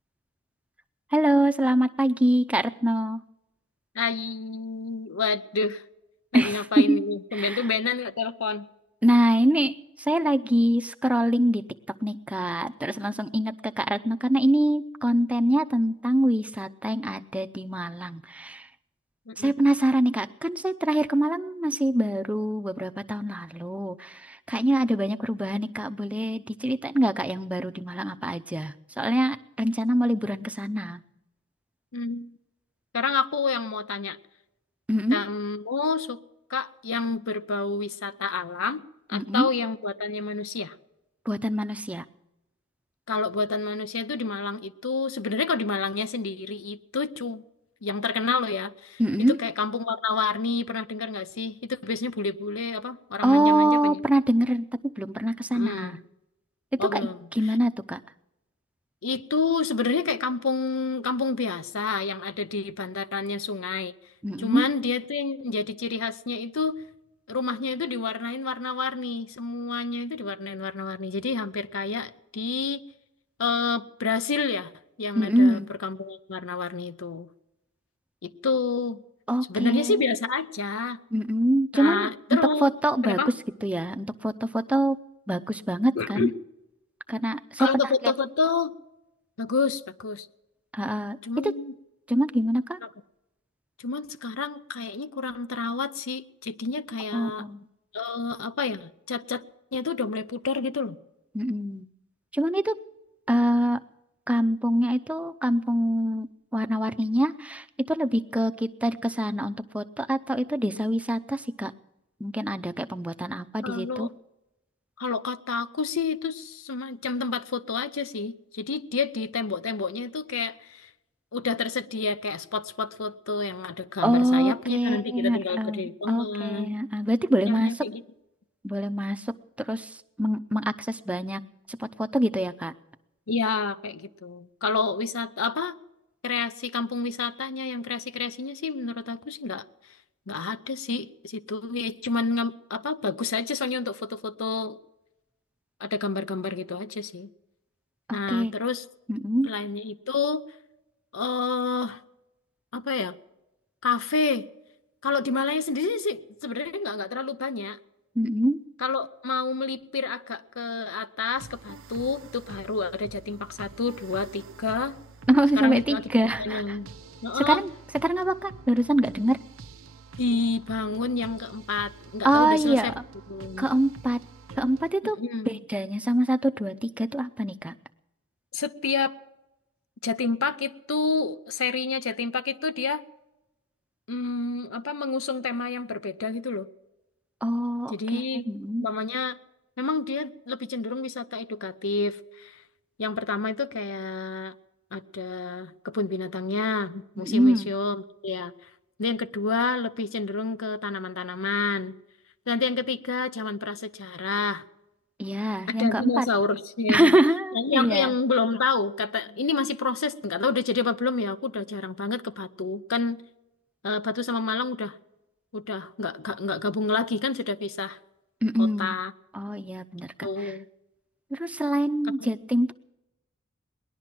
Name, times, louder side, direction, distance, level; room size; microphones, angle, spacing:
voice 1, 1.1-3.2 6.3-7.1 7.3-7.7 9.0-11.6 12.0-18.7 19.4-31.0 34.9-35.2 39.1-39.5 41.3-42.0 49.0-49.4 53.2-56.0 56.7-57.0 57.4-58.0 64.2-64.7 75.1-75.7 79.3-80.0 81.1-83.3 83.6-85.0 85.3-86.3 87.1-87.7 90.7-91.5 92.1-92.8 97.1-97.7 101.3-101.9 102.3-102.8 103.3-103.8 104.3-111.7 112.2-114.1 124.0-127.9 128.6-129.3 129.6-131.4 131.7-132.7 148.3-148.5 149.1-149.5 158.2-158.6 165.3-166.8 167.3-167.7 168.0-169.4 172.2-172.9 173.6-174.2 174.6-175.2 175.5-177.7 187.4-188.9 197.2-197.7 205.2-206.3 206.9-208.1 218.4-219.0 219.3-220.1 220.4-220.5 221.3-222.7, right 1 dB, 5° right, 0.5 m, -25 dB
voice 2, 3.9-5.8 6.3-8.7 19.3-19.5 31.9-32.3 32.9-34.2 35.1-36.2 36.5-38.8 39.1-40.7 43.1-47.4 47.8-49.0 49.4-54.0 55.5-56.0 56.8-57.2 59.0-63.9 64.4-66.8 67.3-72.8 73.4-74.7 75.0-77.3 78.2-79.0 79.5-81.0 81.7-82.7 83.0-83.3 86.0-86.3 87.6-88.7 89.4-90.3 91.2-91.7 92.8-92.9 93.8-97.5 97.9-99.4 99.7-101.0 113.6-114.1 115.0-120.9 121.3-126.7 127.5-128.0 133.3-135.8 136.2-139.6 140.3-144.8 145.8-147.3 148.1-148.8 149.4-150.4 151.1-152.0 152.7-153.2 153.8-154.5 155.0-157.8 158.8-165.0 165.6-166.0 166.4-166.9 167.2-167.6 170.2-172.9 173.3-173.7 175.1-175.6 178.5-179.1 180.0-183.0 184.1-186.7 187.9-188.4 188.8-189.4 189.8-192.5 193.0-194.5 194.9-198.5 199.0-201.9 202.5-204.6 205.7-207.1 207.5-213.2 213.8-214.9 215.5-218.0 218.6-219.1 220.2-220.7 222.0-222.1, left 4 dB, 90° left, 0.7 m, -28 dB
sound 1, 161.4-174.9, right 4 dB, 85° right, 0.6 m, -47 dB
19.5 x 11.5 x 6.0 m
head